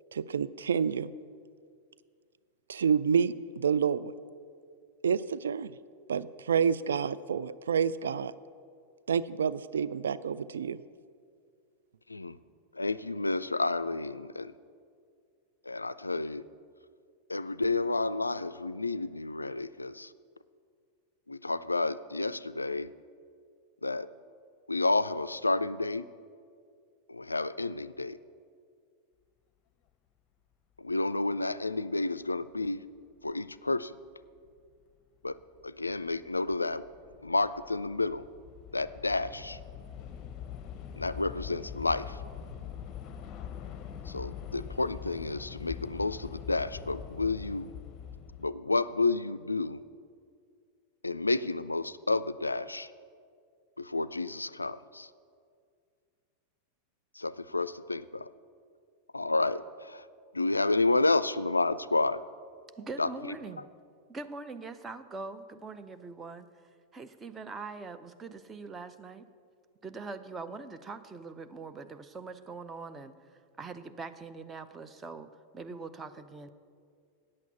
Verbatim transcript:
to continue to meet the Lord. It's a journey, but praise God for it. Praise God. Thank you, Brother Stephen. Back over to you. Thank you, Mister Irene. And, and I tell you, every day of our lives, we need to be ready, because we talked about yesterday that we all have a starting date and we have an ending date. We don't know when that ending date is going to be for each person. But again, make note of that mark that's in the middle, that dash. And that represents life. So the important thing is to make the most of the dash, but will you, but what will you do in making the most of the dash before Jesus comes? Something for us to think about. All right. Do we have anyone else from the Mod Squad? Good Doctor morning. Good morning. Yes, I'll go. Good morning, everyone. Hey, Stephen, I uh, it was good to see you last night. Good to hug you. I wanted to talk to you a little bit more, but there was so much going on, and I had to get back to Indianapolis, so maybe we'll talk again.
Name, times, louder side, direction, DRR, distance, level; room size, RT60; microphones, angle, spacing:
voice 1, 0.1-1.1 2.7-4.1 5.0-5.7 6.1-8.3 9.1-10.8, right 7 dB, 65° right, 14 dB, 0.3 m, -28 dB
voice 2, 12.8-14.5 15.7-16.4 17.3-20.1 21.3-22.9 23.8-24.1 24.7-26.1 27.1-28.2 30.8-32.8 33.2-33.9 35.2-35.4 35.6-36.8 37.2-38.2 38.7-39.6 41.0-42.2 44.1-47.7 48.4-49.8 51.0-52.9 53.8-55.1 57.2-58.3 59.1-59.6 59.9-60.0 60.3-62.2 63.0-63.1, left 3 dB, 80° left, 16 dB, 0.3 m, -30 dB
Train / Subway metro underground, 34.5-34.6 35.4-35.6 35.9-48.5, left 8 dB, 30° left, 0.7 m, -43 dB
voice 3, 62.8-63.7 64.1-66.5 66.9-69.3 69.8-76.5, right 4 dB, 20° right, 10 dB, 0.6 m, -43 dB
8.6 x 8.3 x 8.2 m, 2.2 s
figure-of-eight pair, 90°, 0 cm